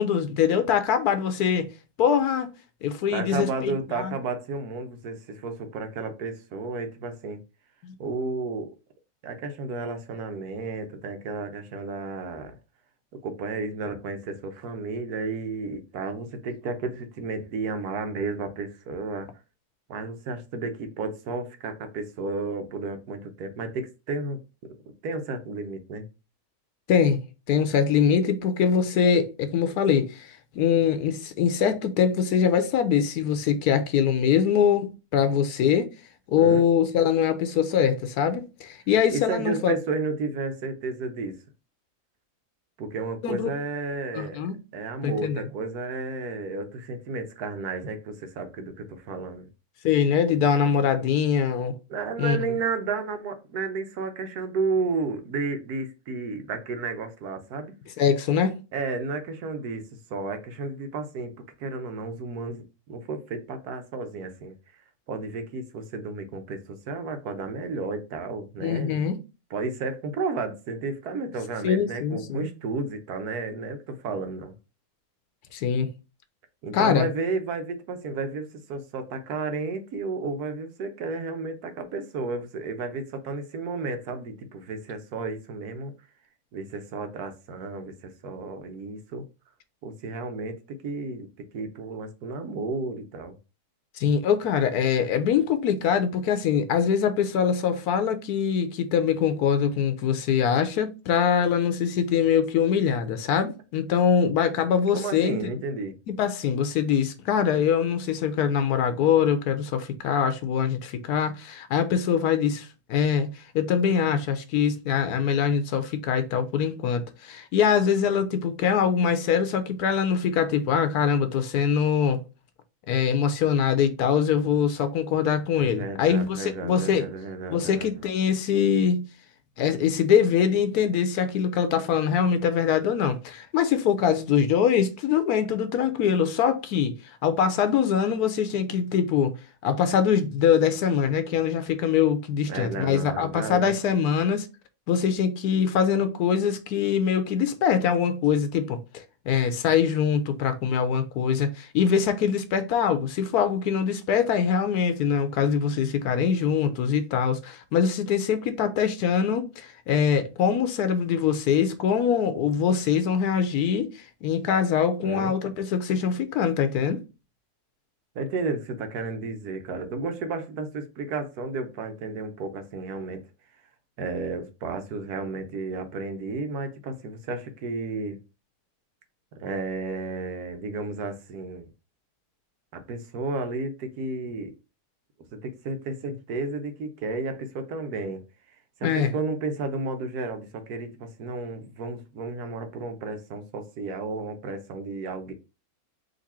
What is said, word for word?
mundo, entendeu? Tá acabado. Você, porra, eu fui Tá acabado, tá desrespeitar. acabado sem o mundo, se, se fosse por aquela pessoa, e tipo assim, o, a questão do relacionamento, tem aquela questão da, do companheirismo, dela conhecer sua família e tal, você tem que ter aquele sentimento de amar mesmo a pessoa, mas você acha também que pode só ficar com a pessoa por muito tempo, mas tem que ter, um- tem um certo limite, né? Tem, tem um certo limite, porque você, é como eu falei, em, em em certo tempo você já vai saber se você quer aquilo mesmo pra você Hum? ou se ela não é a pessoa certa, sabe? E aí, E se se ela as não duas for. pessoas não tiverem certeza disso? Porque uma coisa Lembro. é, Aham, é tô amor, outra entendendo. coisa é outros sentimentos carnais, né? Que você sabe que- do que eu tô falando. Sei, né? De dar uma namoradinha. um, Não, não é nem um- nada, namo- não é nem só a questão do, de, de, de- daquele negócio lá, sabe? Sexo, né? É, não é questão disso só, é questão de tipo assim, porque querendo ou não, os humanos não foram feitos para estar sozinhos assim. Pode ver que se você dormir com uma pessoa, você vai acordar melhor e tal, né? Uhum. Pode, isso é comprovado cientificamente, obviamente, Sim, né? sim, Com, com sim. estudos e tal, né? Não é o que eu tô falando, não. Sim. Então vai Cara, ver, vai ver, tipo assim, vai ver você só, só tá carente ou, ou vai ver você quer realmente estar com a pessoa. Você vai ver só tá nesse momento, sabe? De tipo, ver se é só isso mesmo, ver se é só atração, ver se é só isso, ou se realmente tem que, tem que ir pro lance do namoro e tal. sim, ô cara, é, é bem complicado porque assim, às vezes a pessoa ela só fala que, que também concorda com o que você acha pra ela não se sentir meio que humilhada, sabe? Então, vai- acaba Como assim? você, Não ent- entendi. tipo assim, você diz, cara, eu não sei se eu quero namorar agora, eu quero só ficar, acho bom a gente ficar. Aí a pessoa vai e diz, é, eu também acho, acho que é é melhor a gente só ficar e tal por enquanto. E às vezes ela, tipo, quer algo mais sério, só que pra ela não ficar tipo, ah, caramba, eu tô sendo é, emocionada e tal, eu vou só concordar com ele. Aí Verdade, você, verdade, verdade, você, verdade, você que verdade. tem esse, é- esse dever de entender se aquilo que ela tá falando realmente é verdade ou não. Mas se for o caso dos dois, tudo bem, tudo tranquilo. Só que ao passar dos anos, vocês têm que, tipo, ao passar dos, da- das semanas, né? Que ano já fica meio que É, distante, não, mas a- ao não, passar das não. semanas, vocês têm que ir fazendo coisas que meio que despertem alguma coisa, tipo, é, sair junto para comer alguma coisa e ver se aquilo desperta algo. Se for algo que não desperta, aí realmente não é o caso de vocês ficarem juntos e tal. Mas você tem sempre que estar testando é, como o cérebro de vocês, como o- vocês vão reagir em casal com a Hum? outra pessoa que vocês estão ficando, tá entendendo? Tá entendendo o que você tá querendo dizer, cara? Eu gostei bastante da sua explicação, deu pra entender um pouco assim, realmente. É, os passos realmente aprendi, mas tipo assim, você acha que, é, digamos assim, a pessoa ali tem que, você tem que ser- ter certeza de que quer e a pessoa também. Se a pessoa É, não pensar do modo geral, de só querer, tipo assim, não, vamos, vamos namorar por uma pressão social ou uma pressão de alguém,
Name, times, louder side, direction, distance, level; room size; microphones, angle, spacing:
voice 1, 0.0-1.7 2.0-2.5 2.8-4.1 7.8-7.9 26.9-27.2 27.5-35.9 36.3-39.8 43.2-43.5 44.1-44.6 45.0-45.5 49.8-51.8 52.2-52.4 58.0-58.6 68.6-69.2 71.6-72.5 75.5-75.9 76.7-77.1 94.0-105.5 106.1-113.3 113.5-122.2 122.9-127.1 127.5-129.0 129.6-136.9 137.2-139.3 139.6-144.5 144.9-167.0 188.8-189.1, left 7 dB, 90° left, 1.2 m, -23 dB
voice 2, 3.1-7.4 8.0-8.7 9.2-12.5 13.1-19.3 19.9-24.4 25.0-26.0 36.4-36.6 39.1-41.4 42.8-44.4 44.7-49.5 51.9-57.7 58.7-59.8 60.1-61.3 61.6-64.6 65.1-69.0 69.5-74.5 76.6-85.9 86.5-89.2 89.8-91.3 91.5-93.4 104.9-105.9 125.5-127.9 142.5-143.7 165.0-165.3 168.1-173.2 174.0-178.2 179.3-181.7 182.7-184.5 185.3-188.2 188.8-195.3, right 3 dB, 80° right, 1.3 m, -32 dB
3.9 x 2.9 x 4.2 m
omnidirectional pair, 1.6 m